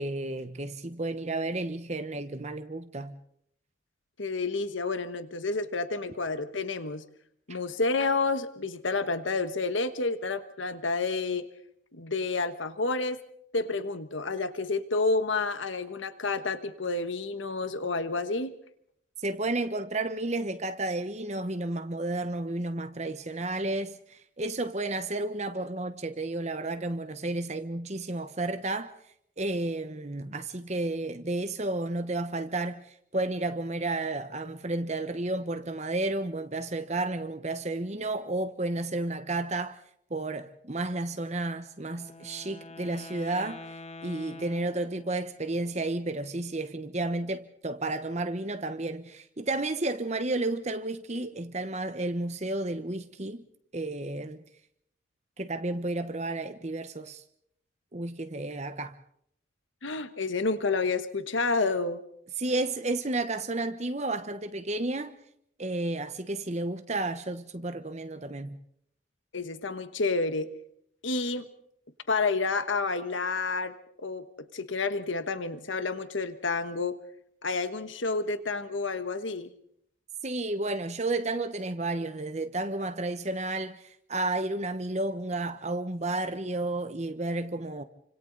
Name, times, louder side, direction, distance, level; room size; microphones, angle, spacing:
voice 1, 0.0-3.2 19.2-28.9 29.4-39.8 40.1-43.6 44.0-53.4 53.7-54.4 55.4-57.2 57.9-58.9 62.4-65.1 65.6-68.6 80.2-87.8, right 2 dB, 35° right, 1.1 m, -32 dB
voice 2, 4.2-7.0 7.5-11.5 11.9-13.2 13.5-18.5 59.8-62.0 69.3-70.5 71.0-71.4 72.1-74.2 74.5-77.0 77.4-79.5, left 3 dB, 75° left, 1.3 m, -29 dB
Wind instrument woodwind instrument, 41.8-45.4, left 2 dB, 35° left, 1.7 m, -46 dB
29.0 x 26.0 x 4.0 m
head